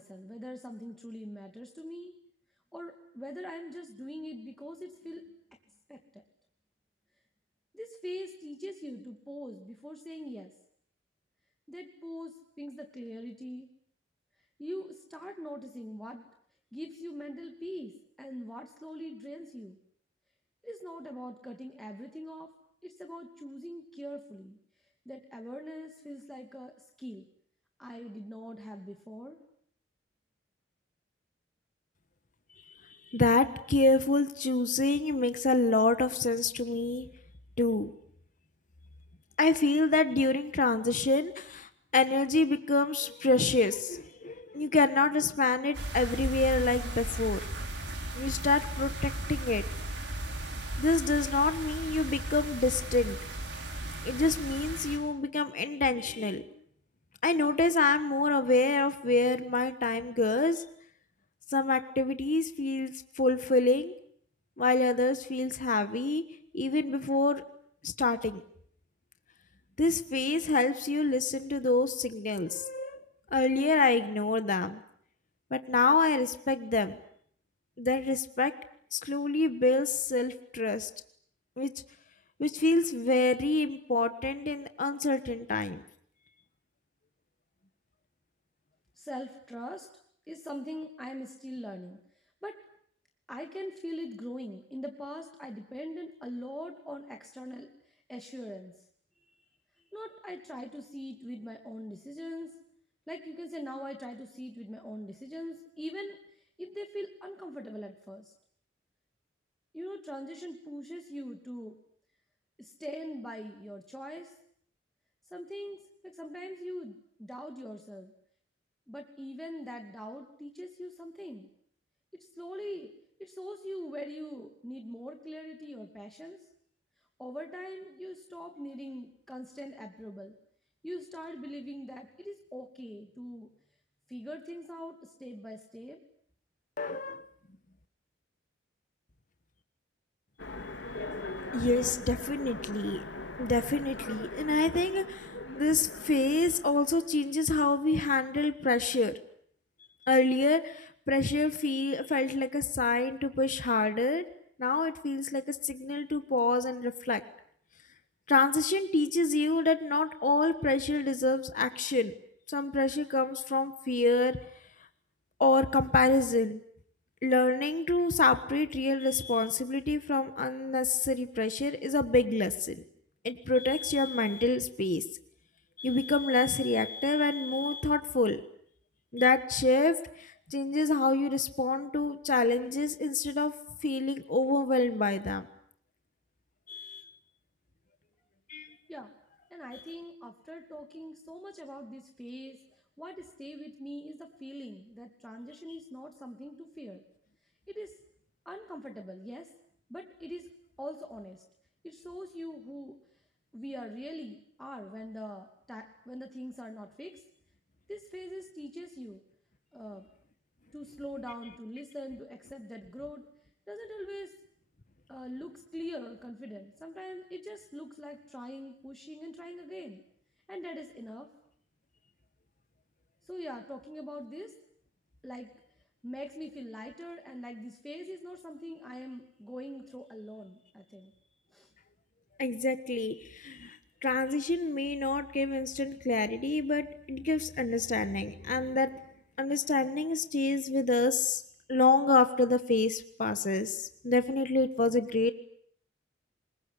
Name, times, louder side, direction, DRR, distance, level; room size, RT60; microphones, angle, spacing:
voice 1, 0.0-2.1 2.7-5.2 5.9-6.2 7.7-10.5 11.7-13.7 14.6-16.3 16.7-17.9 18.2-19.8 20.6-22.5 22.8-24.6 25.1-27.3 27.8-29.4 89.0-89.9 90.3-92.0 92.4-92.6 93.3-98.7 99.2-99.4 99.8-102.5 103.1-108.3 109.7-111.8 112.6-114.3 115.3-118.1 118.9-121.5 122.1-122.9 123.2-126.5 127.2-130.3 130.8-133.5 134.1-136.0 141.8-142.0 188.9-189.1 189.5-192.6 193.0-197.0 197.7-197.9 198.5-199.5 199.9-200.5 200.8-201.4 201.8-202.9 203.5-207.2 207.9-209.2 209.7-210.1 210.7-213.2 213.7-214.3 215.1-220.0 220.5-221.3 223.2-224.5 225.2-225.5 226.0-231.1 231.5-231.7, equal, ahead, 1 dB, 2.5 m, -43 dB
voice 2, 33.1-37.1 37.6-37.9 39.4-47.4 48.1-49.6 50.8-53.2 54.0-56.4 57.2-60.6 61.5-63.9 64.6-66.2 66.5-67.4 67.8-68.4 69.8-73.0 73.3-74.8 75.5-77.0 77.8-78.5 78.9-80.9 81.6-81.7 82.4-85.8 136.8-137.2 141.5-143.0 143.4-145.3 145.5-149.1 150.1-154.2 154.6-157.2 158.3-162.1 162.5-164.4 165.4-166.6 167.2-172.8 173.2-175.0 175.8-178.4 179.1-183.5 183.8-185.5 186.7-187.0 188.5-188.7 232.4-238.9 239.4-241.4 241.7-245.3, left 3 dB, 45° left, 11 dB, 1.4 m, -27 dB
sound 1, 45.7-55.0, right 1 dB, 70° right, 6.0 m, -36 dB
Train, 140.4-147.3, left 2 dB, 85° left, 2.9 m, -41 dB
26.0 x 21.5 x 9.9 m, 0.63 s
head